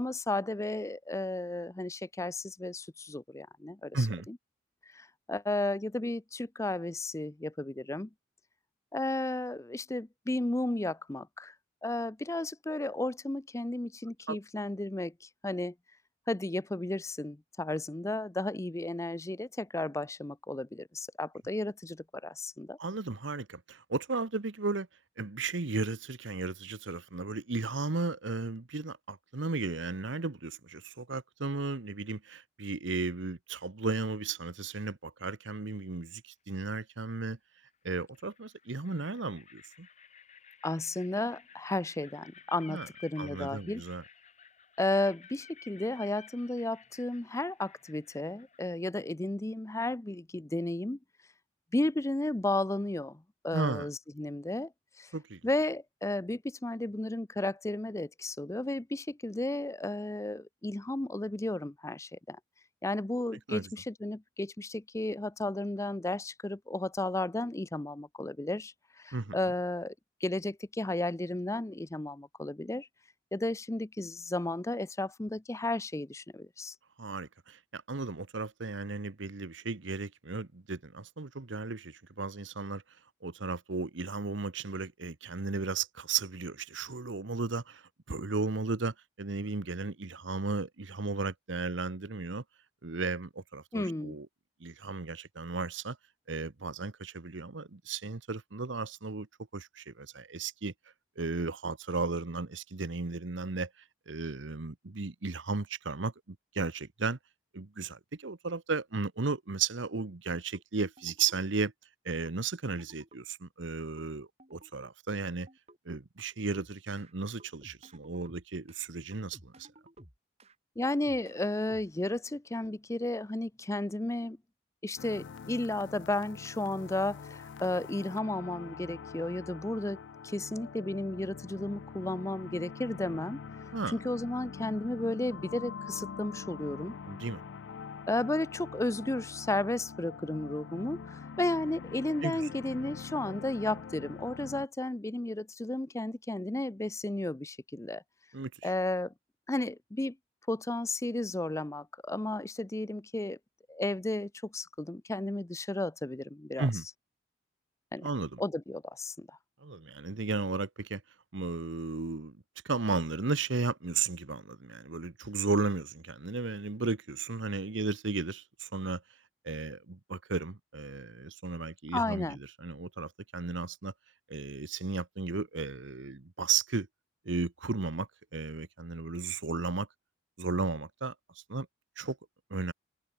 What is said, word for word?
Ama sade ve, eee, hani, şekersiz ve sütsüz olur yani, öyle Hı hı. söyleyeyim. Eee, ya da bir Türk kahvesi yapabilirim. Eee, işte, bir mum yakmak, eee, birazcık böyle ortamı kendim için Haklısın. keyiflendirmek, hani, "Hadi, yapabilirsin." tarzında daha iyi bir enerjiyle tekrar başlamak olabilir mesela. Burada yaratıcılık var aslında. Anladım, harika. O tarafta peki, böyle, eee, bir şey yaratırken, yaratıcı tarafında, böyle, ilhamı, eee, birden aklına mı geliyor? Yani, nerede buluyorsun? İşte, sokakta mı, ne bileyim, bir, eee, bir tabloya mı, bir sanat eserine bakarken mi, bir müzik dinlerken mi? Eee, o tarafta mesela ilhamı nereden buluyorsun? Aslında her şeyden, Ha, anlattıkların da anladım, dâhil. güzel. Eee, bir şekilde hayatımda yaptığım her aktivite, eee, ya da edindiğim her bilgi, deneyim birbirine bağlanıyor, eee, Ha, zihnimde çok ilginç. ve, eee, büyük bir ihtimalle bunların karakterime de etkisi oluyor ve bir şekilde, eee, ilham alabiliyorum her şeyden. Yani, Ne bu kadar güzel. geçmişe dönüp geçmişteki hatalarımdan ders çıkarıp o hatalardan ilham almak olabilir. Hı hı. Eee, gelecekteki hayallerimden ilham almak olabilir ya da şimdiki zamanda etrafımdaki her şeyi düşünebiliriz. Harika. Ya, anladım. O tarafta, yani, hani, belli bir şey gerekmiyor dedin. Aslında bu çok değerli bir şey. Çünkü bazı insanlar o tarafta o ilham bulmak için, böyle, eee, kendini biraz kasabiliyor. İşte, şöyle olmalı da, böyle olmalı da ya da ne bileyim gelen ilhamı ilham olarak değerlendirmiyor ve o tarafta, işte, Hımm. o ilham gerçekten varsa, eee, bazen kaçabiliyor ama senin tarafında da aslında bu çok hoş bir şey. Mesela eski, eee, hatıralarından, eski deneyimlerinden de, emm, bir ilham çıkarmak gerçekten, güzel. Peki o tarafta, ımm, onu mesela o gerçekliğe, fizikselliğe, eee, nasıl kanalize ediyorsun, eee, o tarafta? Yani, eee, bir şey yaratırken nasıl çalışırsın? Oradaki sürecin nasıl mesela? Yani, eee, yaratırken bir kere, hani, kendimi, işte, illa da ben şu anda, eee, ilham almam gerekiyor ya da burada kesinlikle benim yaratıcılığımı kullanmam gerekir demem. Ha, Çünkü o zaman kendimi, böyle, bilerek kısıtlamış oluyorum. değil mi? Eee, böyle, çok özgür, serbest bırakırım ruhumu ve, yani, Ne elinden güzel. geleni şu anda yap derim. Orada zaten benim yaratıcılığım kendi kendine besleniyor bir şekilde. Müthiş. Eee, hani, bir potansiyeli zorlamak ama, işte, diyelim ki evde çok sıkıldım, kendimi dışarı atabilirim Hı hı. biraz. Hani, Anladım. o da bir yol aslında. Anladım, yani, de genel olarak peki, mııı, tıkanma anlarında şey yapmıyorsun gibi anladım, yani, böyle, çok zorlamıyorsun kendini ve, hani, bırakıyorsun, hani, gelirse gelir, sonra, eee, bakarım, eee, sonra belki ilham Aynen. gelir. Hani, o tarafta kendini aslında, eee, senin yaptığın gibi, eee, baskı, eee, kurmamak, eee, ve kendini böyle zorlamak, zorlamamak da aslında çok önemli.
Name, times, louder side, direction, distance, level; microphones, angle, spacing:
voice 1, 0.0-4.4 4.9-8.1 8.9-11.5 11.8-15.7 16.3-22.8 40.6-43.8 44.8-51.0 51.7-54.7 55.0-55.1 55.4-62.4 62.8-69.9 70.2-72.9 73.3-76.7 93.7-94.2 120.8-124.4 124.8-133.4 133.9-137.0 138.1-148.0 148.6-149.1 149.5-150.2 150.5-153.4 153.7-156.7 157.9-158.1 158.4-159.4 171.9-172.4, left 2 dB, 15° left, 0.5 m, -33 dB
voice 2, 3.9-4.3 14.3-14.4 22.8-24.9 25.2-37.4 37.8-39.9 42.7-42.9 43.2-44.0 53.5-53.9 55.1-55.4 63.5-63.6 69.1-69.4 77.0-82.8 83.2-87.8 88.1-92.4 92.8-94.3 94.6-96.0 96.3-99.3 99.5-100.7 101.2-103.7 104.1-107.2 107.5-111.7 112.0-115.5 115.8-119.7 133.7-134.0 137.1-137.4 142.2-142.4 148.3-148.7 156.6-156.8 158.0-158.4 159.6-161.0 161.3-162.3 162.6-169.0 169.4-173.9 174.3-176.9 177.2-179.9 180.4-181.1 181.5-181.7 182.0-182.2 182.5-182.7, right 4 dB, 80° right, 1.1 m, -34 dB
sound 1, 35.7-36.2 37.7-37.8 38.1-48.6, left 7 dB, 35° left, 4.9 m, -55 dB
sound 2, 110.5-110.6 111.0-111.5 112.3-112.4 112.7-113.2 114.0-114.1 114.4-114.9 115.5-115.8 116.5-117.1 117.4-118.8 119.1-120.6 120.8-122.1, right 1 dB, 35° right, 6.4 m, -56 dB
sound 3, 125.0-144.7, left 6 dB, 75° left, 0.4 m, -44 dB
head